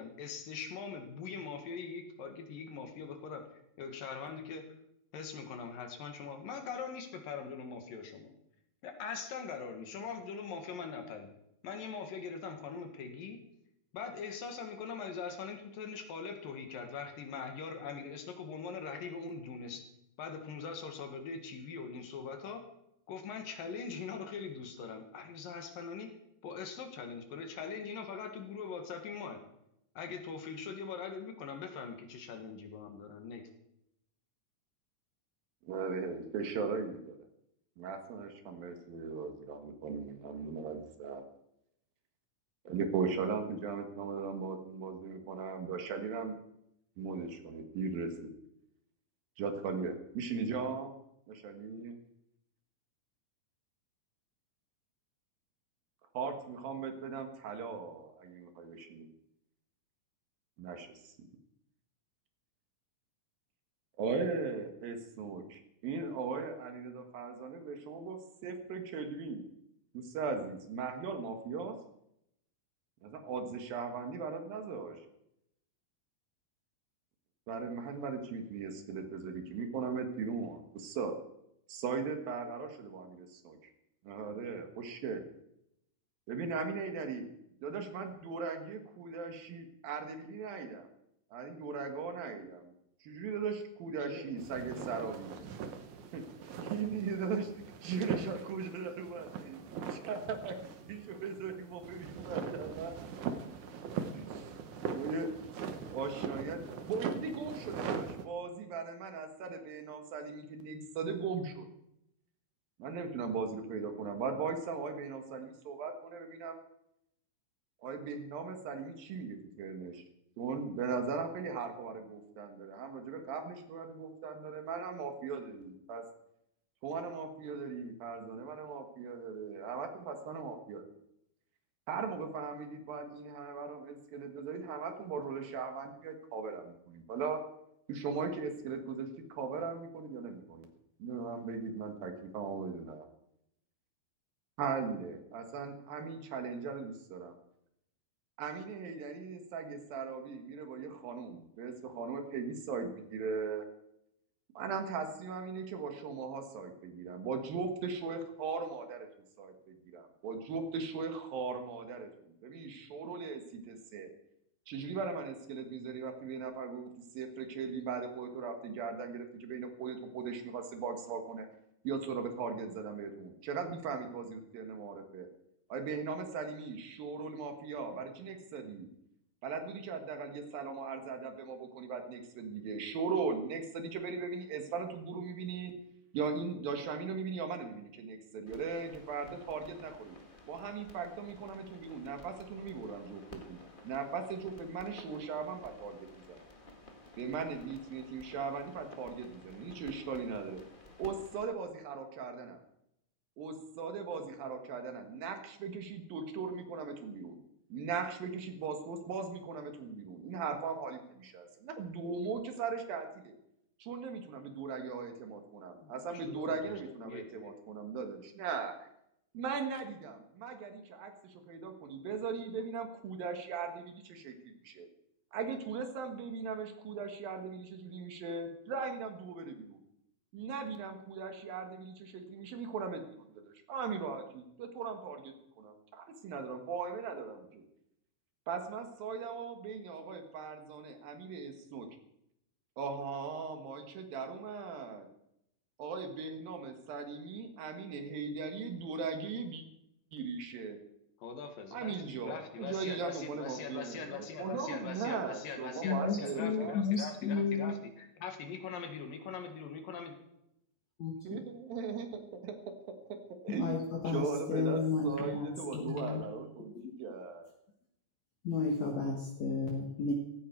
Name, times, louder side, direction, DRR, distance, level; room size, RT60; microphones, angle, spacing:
voice 1, 0.0-3.5 3.8-4.7 5.1-8.3 8.8-11.3 11.6-13.4 13.9-19.8 20.2-22.6 23.1-26.1 26.4-29.4 30.0-33.5 94.0-95.0 215.8-217.6 251.2-260.2, left 6 dB, 80° left, 5 dB, 3.3 m, -42 dB
voice 2, 35.6-37.3 37.8-41.2 42.7-46.4 47.0-48.1 49.4-50.9 51.3-52.0 56.2-59.1 60.6-61.1 64.0-69.4 69.9-71.8 73.0-75.0 77.5-81.2 81.7-83.7 84.0-85.2 86.3-87.3 87.6-90.9 91.3-92.7 93.0-95.3 96.1-96.2 96.6-97.5 97.8-103.0 104.1-104.5 104.9-105.3 105.9-111.7 112.8-116.6 117.8-120.0 120.4-126.1 126.8-130.9 131.9-137.4 137.9-140.7 141.0-143.1 144.6-147.3 148.4-153.7 154.6-159.1 159.4-164.1 164.7-171.5 171.8-175.3 175.7-178.9 179.4-185.7 186.1-190.2 190.5-196.4 197.2-200.6 201.0-202.6 203.4-207.4 207.7-213.4 213.8-218.9 219.3-224.9 225.3-229.8 230.3-237.6 238.5-241.9 242.8-245.1 245.8-249.6 250.1-250.8 251.7-256.8 261.3-262.6 263.4-263.8 264.1-267.5, right 5 dB, 85° right, 6 dB, 3.5 m, -39 dB
Cotton Flapping, 94.4-108.3, right 6 dB, 65° right, 2.4 m, -41 dB
sound 1, 188.5-201.5, left 1 dB, 25° left, 1.2 m, -54 dB
voice 3, 255.8-257.7 261.0-261.4 263.5-266.3 266.7-267.2 268.4-270.1, left 4 dB, 55° left, -1 dB, 2.7 m, -33 dB
16.5 x 14.5 x 4.6 m, 0.78 s
omnidirectional pair, 4.0 m